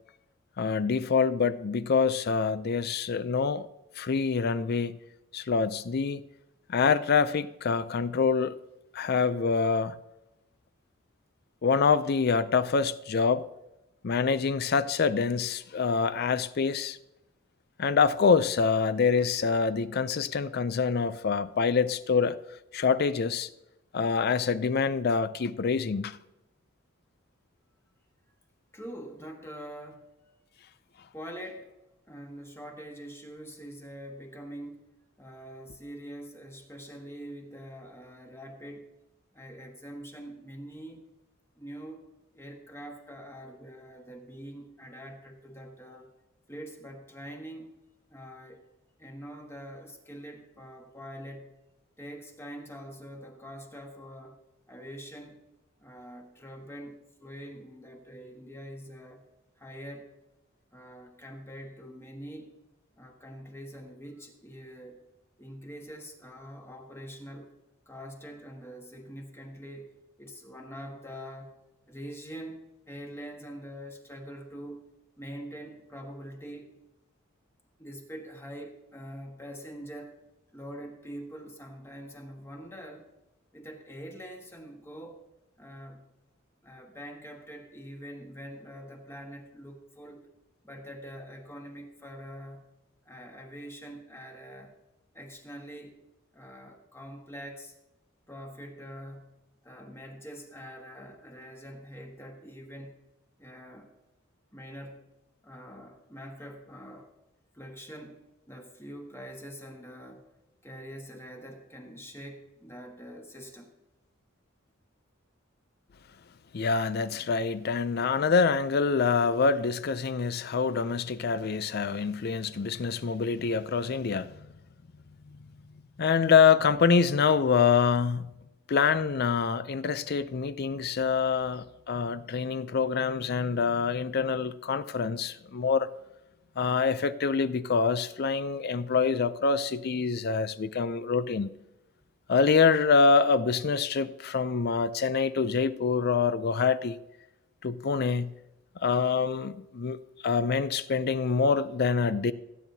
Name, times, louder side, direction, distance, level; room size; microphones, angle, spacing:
voice 1, 0.6-3.7 4.0-5.0 5.3-6.2 6.7-8.6 8.9-9.9 11.6-13.5 14.0-17.0 17.8-22.4 22.7-23.5 23.9-26.2 116.5-124.3 126.0-128.3 128.7-135.9 136.6-141.5 142.3-147.0 147.6-148.3 148.8-152.3, left 5 dB, 50° left, 0.4 m, -25 dB
voice 2, 28.7-30.1 31.1-31.8 32.1-39.0 39.3-41.0 41.6-42.0 42.3-46.1 46.5-47.7 48.1-48.6 49.0-51.6 52.0-54.4 54.7-55.4 55.8-59.2 59.6-60.2 60.7-62.5 63.0-65.0 65.4-67.6 67.9-71.6 71.9-76.7 77.8-80.2 80.5-83.1 83.5-85.2 85.6-86.1 86.6-90.3 90.6-92.7 93.0-94.8 95.1-96.1 96.3-97.7 98.3-103.0 103.4-103.9 104.5-105.1 105.4-107.1 107.5-110.3 110.6-113.7, equal, 15° left, 1.5 m, -44 dB
17.0 x 9.1 x 2.8 m
head